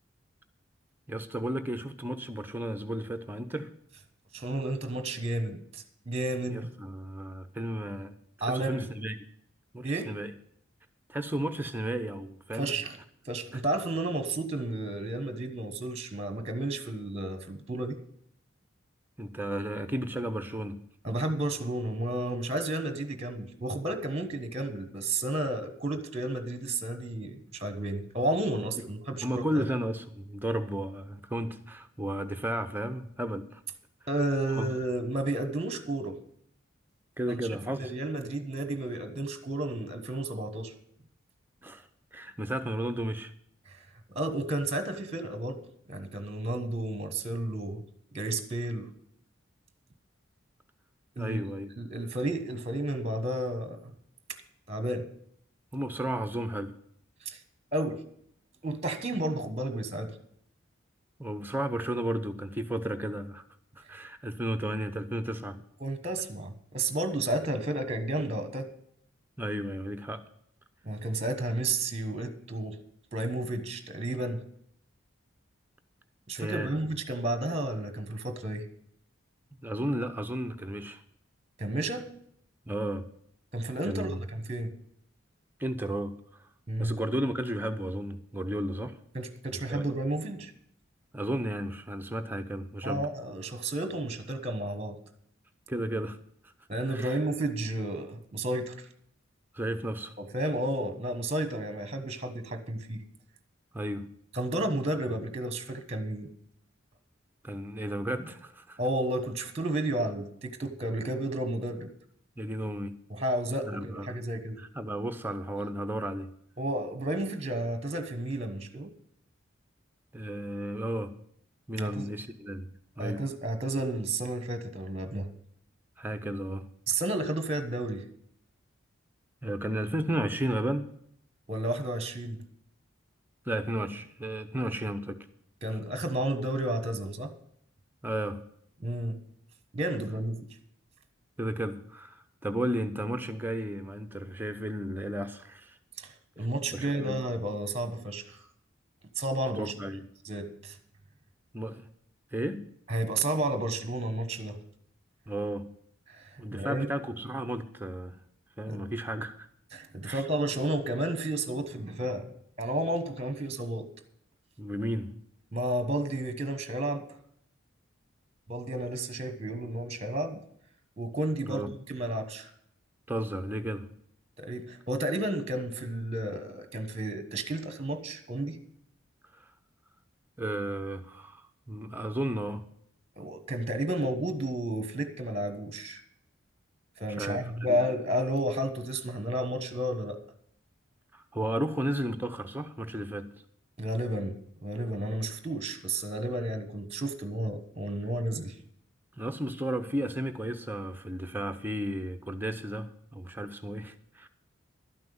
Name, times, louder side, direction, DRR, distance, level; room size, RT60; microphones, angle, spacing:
voice 1, 1.1-3.7 6.5-8.2 8.4-9.2 9.7-10.3 11.1-12.8 13.5-13.6 19.2-20.8 29.2-33.6 34.6-34.7 37.2-37.9 41.6-43.3 51.2-51.7 55.7-56.7 61.2-63.4 63.8-65.6 69.4-70.2 76.4-76.7 79.6-81.0 82.7-83.1 83.9-84.2 85.6-86.2 86.8-89.0 89.5-89.8 91.1-93.0 95.7-96.2 96.9-97.2 99.5-100.1 103.7-104.1 107.4-108.8 111.0-111.1 112.4-112.9 113.7-114.2 114.6-116.3 120.1-121.2 121.7-122.7 123.0-123.2 126.0-126.7 129.4-130.9 133.5-135.2 138.0-138.4 141.4-145.8 146.4-146.5 146.7-147.2 149.6-150.1 151.5-151.9 152.3-152.7 155.3-155.7 156.4-158.2 158.6-159.5 160.0-160.2 164.6-165.2 171.5-171.7 173.1-173.9 179.3-179.4 180.4-182.7 187.1-187.8 191.1-193.3 199.2-204.3, right 1 dB, 10° right, 7 dB, 0.7 m, -33 dB
voice 2, 4.3-6.7 8.4-8.9 9.8-10.1 12.5-13.0 13.2-18.0 21.0-29.6 34.1-36.2 37.3-37.4 37.8-40.7 43.7-43.8 44.1-47.8 48.1-48.9 51.2-51.4 51.8-53.9 54.7-55.1 57.2-57.4 57.7-58.0 58.6-60.2 65.8-68.7 70.8-72.8 73.1-74.4 76.3-78.7 81.6-82.1 83.5-84.8 86.7-87.0 89.1-90.5 92.8-95.0 96.7-98.8 100.2-103.0 104.3-106.3 108.8-111.9 113.1-114.6 116.6-118.9 121.8-122.1 123.0-125.3 126.9-128.1 131.5-132.4 135.6-137.3 138.8-139.2 139.7-140.5 146.0-148.4 149.1-149.7 150.2-150.8 152.9-154.6 156.1-156.9 158.7-158.8 159.7-162.3 162.6-163.9 165.5-167.1 168.5-170.4 171.0-172.5 174.4-178.6 183.2-186.0 187.0-190.2 193.8-198.5, right 1 dB, 30° right, 9 dB, 1.2 m, -32 dB
12.0 x 6.0 x 9.4 m, 0.67 s
head